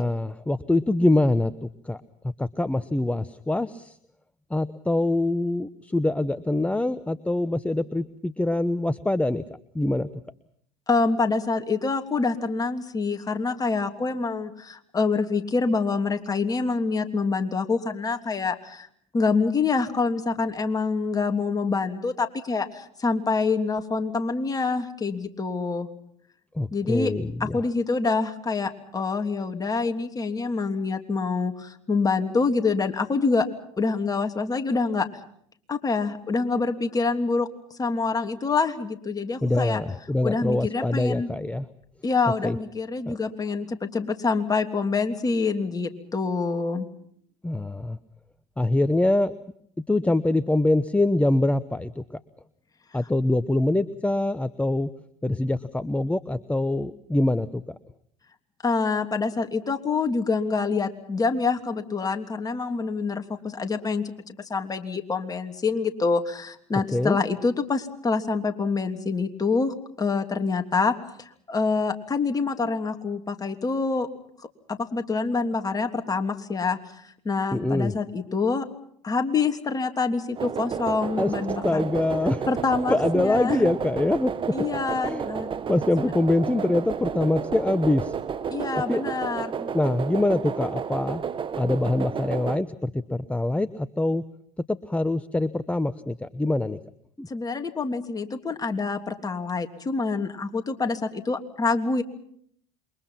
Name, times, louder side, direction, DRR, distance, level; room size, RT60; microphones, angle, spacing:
voice 1, 0.0-4.0 4.5-9.4 9.7-10.1 26.5-27.6 39.4-41.7 42.4-42.6 43.1-43.2 47.4-48.0 48.6-49.3 49.9-52.0 52.9-54.9 55.2-57.6 66.9-67.2 77.5-77.9 81.2-81.3 81.6-82.5 82.9-84.3 85.0-85.3 85.7-88.2 88.9-89.0 89.7-91.2 91.6-94.2 94.7-96.8 97.2-97.3, left 2 dB, 10° left, 13 dB, 0.9 m, -24 dB
voice 2, 10.9-18.9 19.1-25.9 26.7-27.1 27.4-33.5 33.8-35.1 35.7-37.5 37.8-39.8 40.2-41.3 42.0-46.9 58.6-70.9 71.2-74.1 74.7-78.6 79.0-81.8 82.5-83.7 84.5-85.5 86.0-86.1 88.5-89.7 97.3-102.0, left 4 dB, 25° left, 5 dB, 3.1 m, -26 dB
sound 1, 80.4-92.6, right 7 dB, 30° right, 1.4 m, -31 dB
28.0 x 23.5 x 5.9 m, 0.65 s
hypercardioid pair, 80°, 16 cm